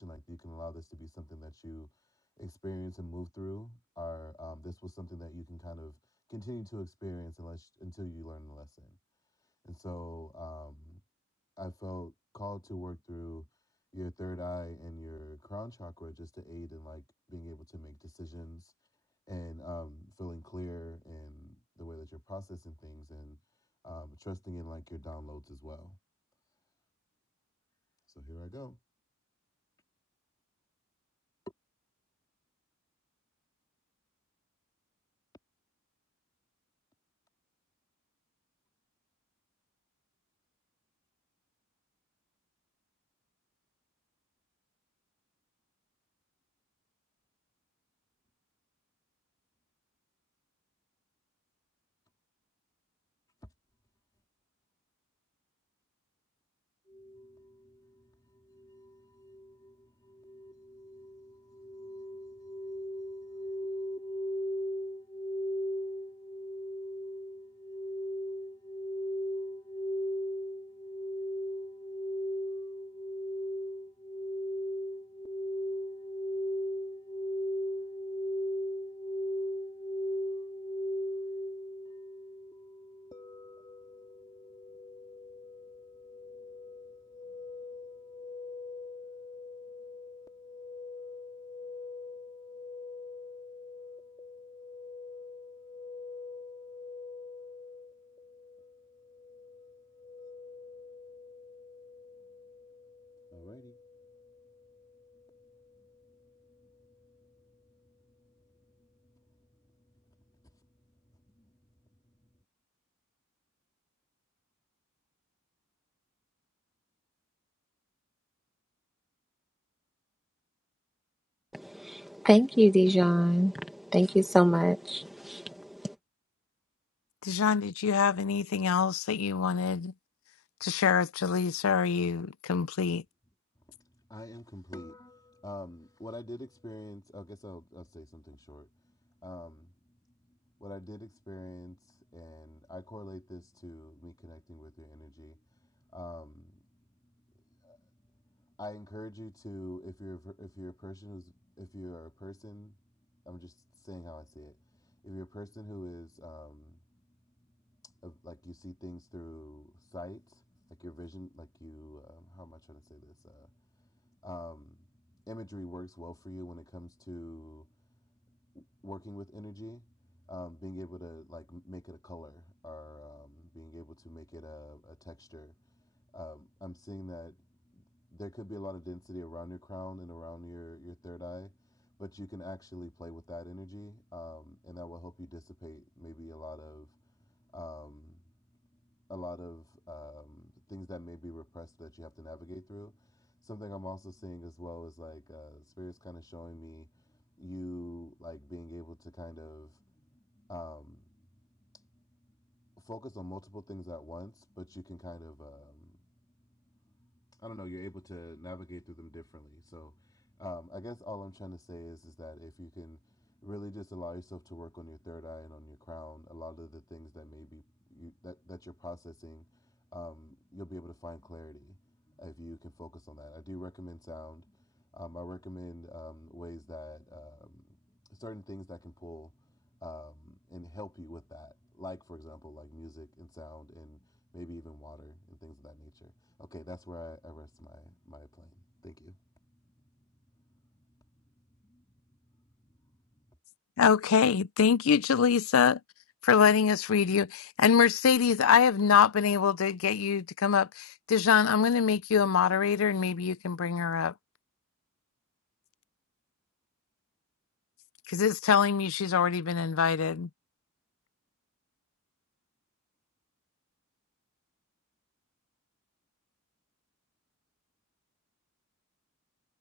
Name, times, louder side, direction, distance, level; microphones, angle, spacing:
voice 1, 0.0-1.9 2.4-6.0 6.3-9.0 9.6-11.0 11.6-13.5 13.9-17.0 17.3-18.7 19.3-23.4 23.8-26.0 28.2-28.8 56.9-110.6 134.1-138.7 139.2-139.7 140.6-145.4 145.9-146.6 147.6-147.8 148.6-152.7 153.3-154.6 154.8-156.8 158.0-160.4 160.7-163.5 164.2-164.9 165.3-167.7 168.6-169.9 170.3-175.5 176.1-177.4 177.7-177.9 178.1-181.5 182.0-186.9 187.5-188.2 189.1-196.9 197.4-201.0 202.8-206.0 207.4-213.0 213.4-217.6 217.9-219.5 219.9-221.8 222.1-224.5 224.9-227.7 228.1-229.3 229.8-234.1 234.3-236.1 236.4-238.5 238.8-239.2 239.8-239.9 241.7-241.8 242.8-243.3, left 1 dB, 20° left, 3.8 m, -43 dB
voice 2, 121.5-125.9, equal, ahead, 1.8 m, -25 dB
voice 3, 127.2-129.9 130.6-133.0 243.8-245.8 246.2-254.1 258.1-260.3, left 7 dB, 75° left, 0.5 m, -25 dB
head